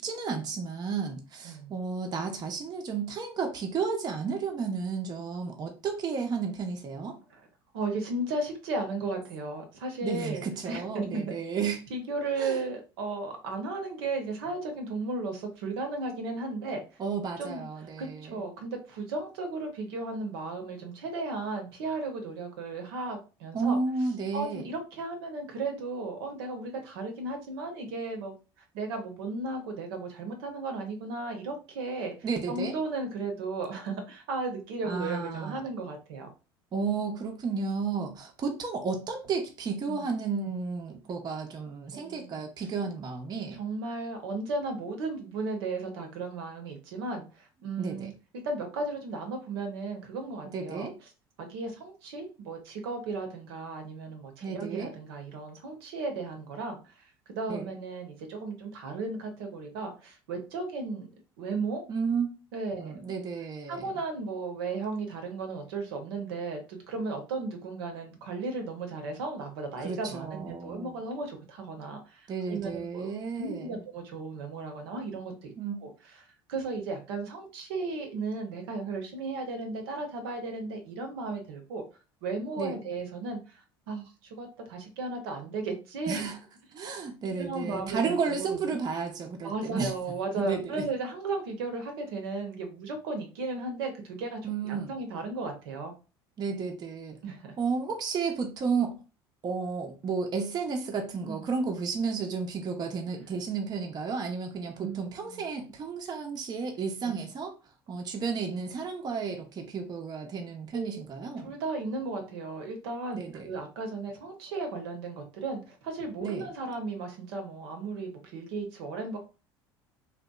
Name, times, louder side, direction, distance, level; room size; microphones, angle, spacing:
voice 1, 0.0-7.2 10.0-11.8 12.4-12.6 17.0-18.4 23.5-24.7 32.2-32.7 34.8-35.6 36.7-43.6 47.8-48.1 50.5-50.9 54.4-54.9 57.5-57.7 61.9-62.3 62.8-63.8 69.8-71.0 72.3-73.8 75.6-75.8 82.6-82.9 86.1-86.4 86.7-89.9 90.3-90.8 94.4-94.9 96.4-97.2 97.6-98.9 99.4-107.5 107.9-111.5 113.1-113.5 116.2-116.5, right 5 dB, 30° right, 0.5 m, -32 dB
voice 2, 7.7-11.3 11.9-16.8 17.4-23.8 24.3-28.3 28.7-32.1 32.5-36.3 39.9-40.1 41.9-42.4 43.5-50.9 51.4-61.1 61.4-61.8 62.5-63.0 63.7-75.5 75.8-81.8 82.2-86.3 87.3-88.8 89.4-95.9 97.2-97.5 101.2-101.5 104.8-105.4 107.0-107.2 110.7-111.0 111.4-119.2, right 3 dB, 70° right, 0.6 m, -35 dB
2.7 x 2.1 x 2.2 m
hypercardioid pair, 70°, 13 cm